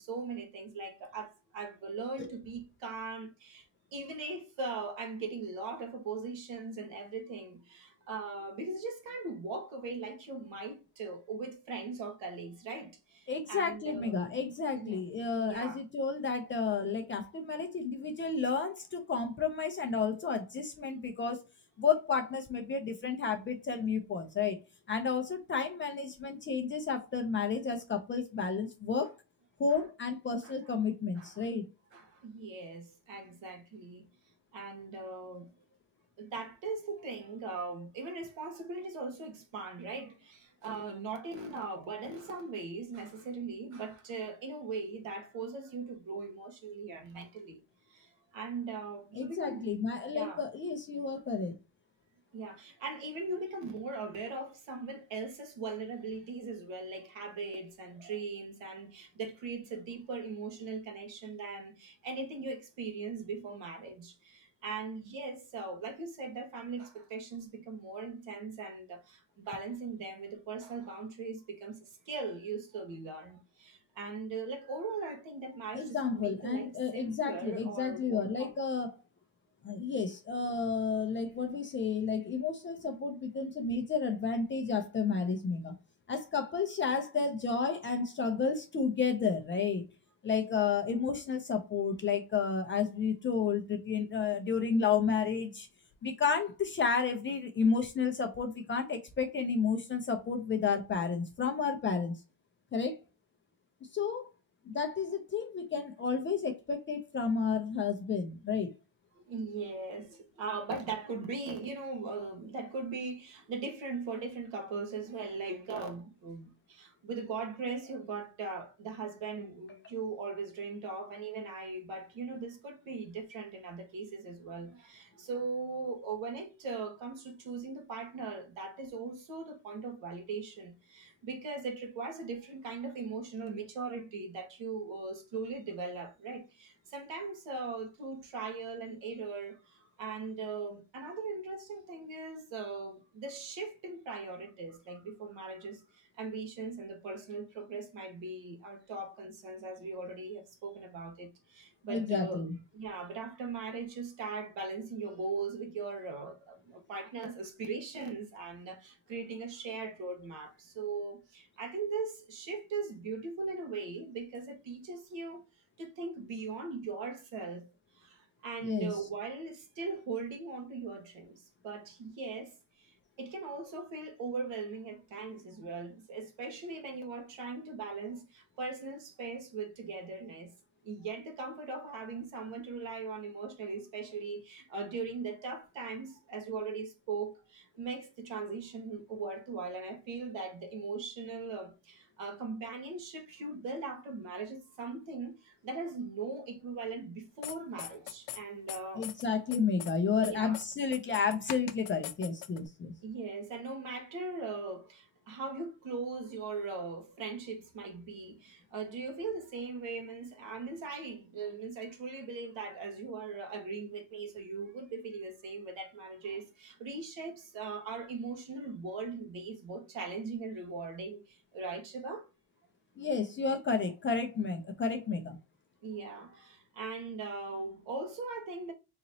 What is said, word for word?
so many things. Like i've i've learned to be calm even if uh, I'm getting a lot of oppositions and everything, uh, because you just can't walk away like you might uh, with friends or colleagues, right? And Exactly, uh, Mega. yeah, Exactly. Uh, as yeah, you told that, uh, like after marriage, individual learns to compromise and also adjustment because both partners may be different habits and viewpoints, right? And also time management changes after marriage as couples balance work, home, and personal commitments, right? yes, exactly. And uh, that is the thing. Um, even responsibilities also expand, right? Uh, not in uh, burdensome ways necessarily, but uh, in a way that forces you to grow emotionally and mentally. And uh, you become, Exactly. Ma- like yeah, uh, yes, you are correct. yeah, and even you become more aware of someone else's vulnerabilities as well, like habits and dreams, and that creates a deeper emotional connection than anything you experienced before marriage. And yes, so like you said, that family expectations become more intense, and uh, balancing them with the personal boundaries becomes a skill you slowly learn. And uh, like overall, I think that marriage doesn't Example make the life and uh, exactly, simpler or exactly more what like uh, complicated. Uh, yes, uh, like what we say, like emotional support becomes a major advantage after marriage, Mega. As couples shares their joy and struggles together, right? Like uh, emotional support, like uh, as we told that in, uh, during love marriage, we can't share every emotional support. We can't expect any emotional support with our parents from our parents, correct? So that is the thing we can always expect it from our husband, right? Yes, uh, but that could be, you know, uh, that could be the different for different couples as well. Like, um, with God grace, you've got uh, the husband you always dreamed of, and even I. But you know, this could be different in other cases as well. So uh, when it uh, comes to choosing the partner, that is also the point of validation, because it requires a different kind of emotional maturity that you uh, slowly develop, right? Sometimes uh, through trial and error. And uh, another interesting thing is uh, the shift in priorities. Like before marriages, ambitions and the personal progress might be our top concerns, as we already have spoken about it. But uh, Exactly. yeah, but after marriage you start balancing your goals with your uh, uh, partner's aspirations, and uh, creating a shared roadmap. So I think this shift is beautiful in a way, because it teaches you to think beyond yourself, and uh, Yes. while still holding on to your dreams. But yes, it can also feel overwhelming at times as well, especially when you are trying to balance personal space with togetherness. Yet the comfort of having someone to rely on emotionally, especially uh, during the tough times, as you already spoke, makes the transition worthwhile. And I feel that the emotional uh, uh, companionship you build after marriage is something that has no equivalent before marriage. And uh, Exactly, Mega. You are yeah, absolutely, absolutely correct. Yes, yes, yes. yes, and no matter uh, how you close your uh, friendships might be, uh, do you feel the same way? Means, I means I uh, means I truly believe that, as you are uh, agreeing with me, so you would be feeling the same way, that marriages reshapes uh, our emotional world in ways both challenging and rewarding, right, Shiva? Yes, you are correct. Correct, Mega. Correct, Mega. Yeah, and uh, also I think that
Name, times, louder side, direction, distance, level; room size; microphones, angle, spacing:
voice 1, 0.0-3.6 3.9-14.1 14.8-15.0 15.4-15.8 30.4-30.5 31.2-31.4 31.9-34.1 34.5-35.5 36.2-47.6 47.9-49.7 50.1-50.4 52.3-78.5 109.1-152.4 152.7-165.4 165.8-167.7 167.9-180.5 180.8-199.1 200.2-200.6 203.0-222.2 225.8-228.7, right 4 dB, 70° right, 1.4 m, -40 dB
voice 2, 13.3-21.4 21.8-24.6 24.9-29.1 29.6-31.6 49.1-51.5 75.7-78.9 79.6-85.7 86.1-89.8 90.2-95.7 96.0-102.2 102.7-103.0 103.9-104.3 104.7-108.7 151.9-152.6 168.6-168.9 199.0-202.9 223.0-225.4, left 5 dB, 30° left, 0.3 m, -32 dB
sound 1, 197.4-198.4 198.7-199.2 199.5-200.0 200.2-202.7, left 14 dB, 75° left, 0.7 m, -40 dB
4.0 x 2.9 x 2.6 m
cardioid pair, 175°, 46 cm